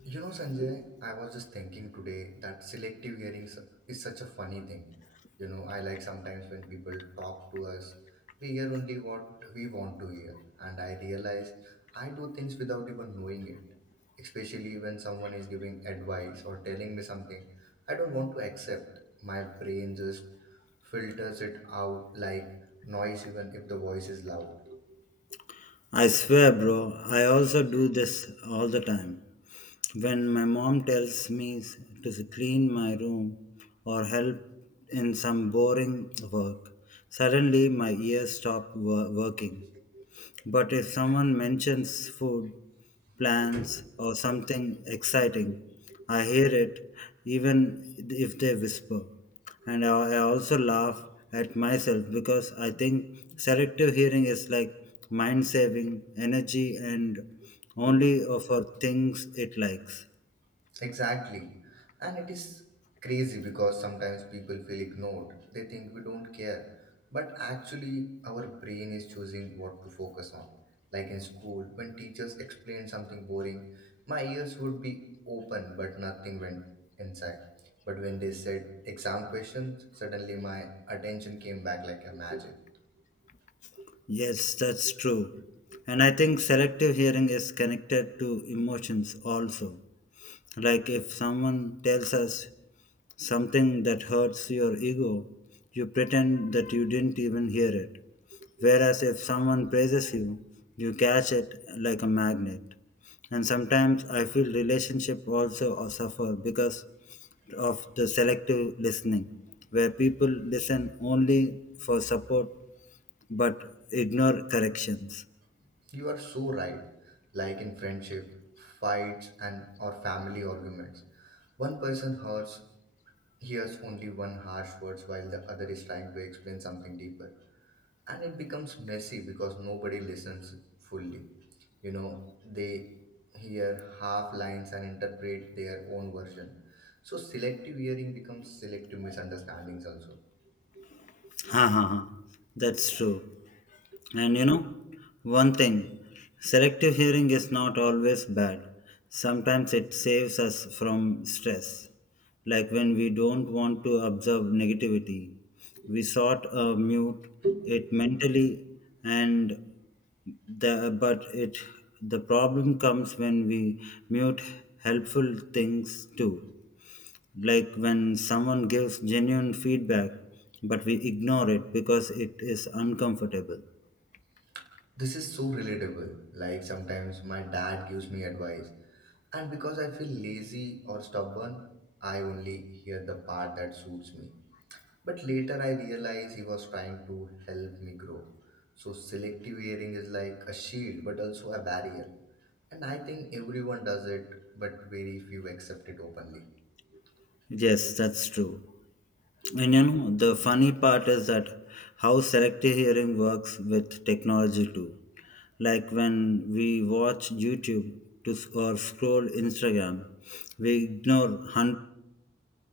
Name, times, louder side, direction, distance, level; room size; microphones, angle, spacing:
voice 1, 0.0-4.9 5.4-7.9 8.4-13.6 14.2-17.4 17.9-18.8 19.2-20.2 20.8-22.5 22.8-25.0 25.3-25.4 39.6-40.1 43.4-43.8 44.3-44.4 45.1-45.2 45.5-45.6 46.0-46.1 49.6-49.7 56.6-56.7 57.9-58.1 60.7-62.6 63.0-66.7 67.1-70.5 70.9-76.6 77.0-77.4 77.9-82.6 83.8-83.9 84.9-85.0 85.7-85.8 98.3-98.7 99.6-99.7 115.9-118.3 118.6-122.6 123.4-127.3 128.1-130.6 130.8-131.2 131.8-132.9 133.3-140.2 140.7-140.9 141.4-141.6 155.8-156.0 157.4-157.7 174.6-174.7 175.0-178.7 179.0-181.7 182.0-184.3 184.7-188.3 188.8-192.1 192.7-194.3 194.5-196.5 196.9-197.0 197.8-197.9 199.4-199.7, right 1 dB, 60° right, 3.6 m, -37 dB
voice 2, 25.9-29.2 29.5-33.4 33.9-34.4 34.9-36.6 37.1-39.6 40.2-42.5 43.2-45.6 46.1-46.7 47.0-49.1 49.7-51.0 51.3-53.1 53.3-54.7 55.1-57.2 57.8-60.0 84.1-85.3 85.9-89.8 90.2-92.5 93.2-95.2 95.7-97.9 98.6-100.4 100.8-102.6 103.3-106.8 107.5-109.3 109.7-112.5 113.3-115.2 141.4-142.1 142.6-143.2 144.1-144.7 145.2-145.9 146.2-148.6 149.1-151.8 152.5-155.3 155.9-157.2 157.7-158.6 159.0-159.6 160.3-161.7 162.0-166.4 167.3-170.1 170.6-173.6 197.5-198.6 199.5-205.0 205.3-208.0 208.2-211.8, left 2 dB, 45° left, 0.8 m, -27 dB
29.0 x 28.5 x 4.1 m
head